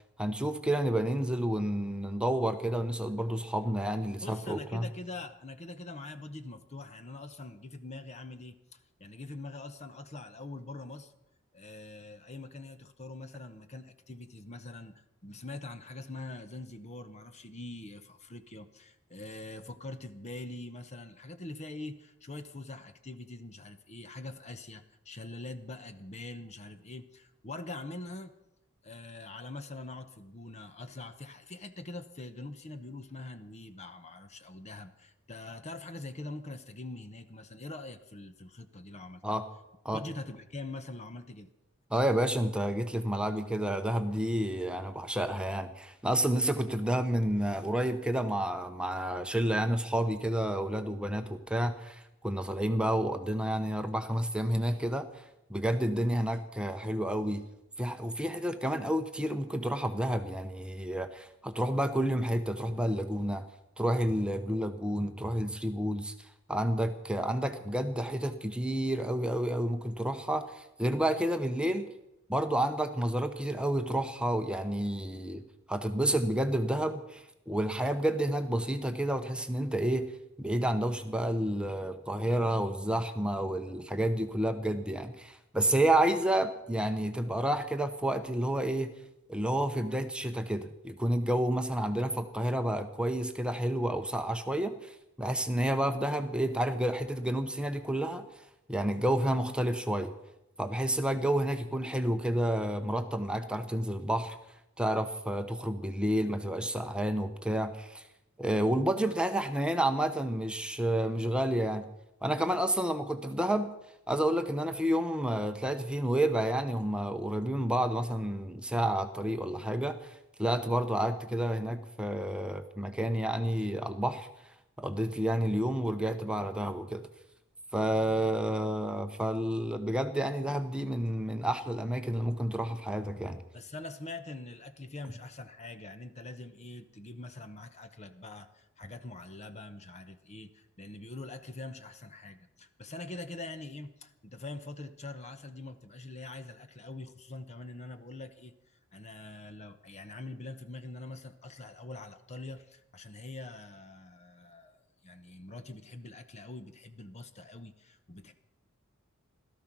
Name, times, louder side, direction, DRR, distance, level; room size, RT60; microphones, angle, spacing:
voice 1, 0.2-4.9 39.2-39.4 39.8-40.0 41.9-55.1 55.5-57.4 57.8-63.4 63.8-71.9 72.3-75.4 75.7-80.1 80.4-88.9 89.3-98.2 98.7-100.1 100.6-104.4 104.8-108.0 108.4-111.8 112.2-113.7 114.1-124.3 124.8-127.0 127.7-133.4, right 1 dB, 5° right, 7 dB, 0.8 m, -30 dB
voice 2, 4.2-11.1 11.5-28.3 28.8-39.4 39.9-41.5 133.5-148.5 148.9-158.3, left 2 dB, 30° left, 10 dB, 0.9 m, -44 dB
17.0 x 13.5 x 6.1 m, 0.88 s
head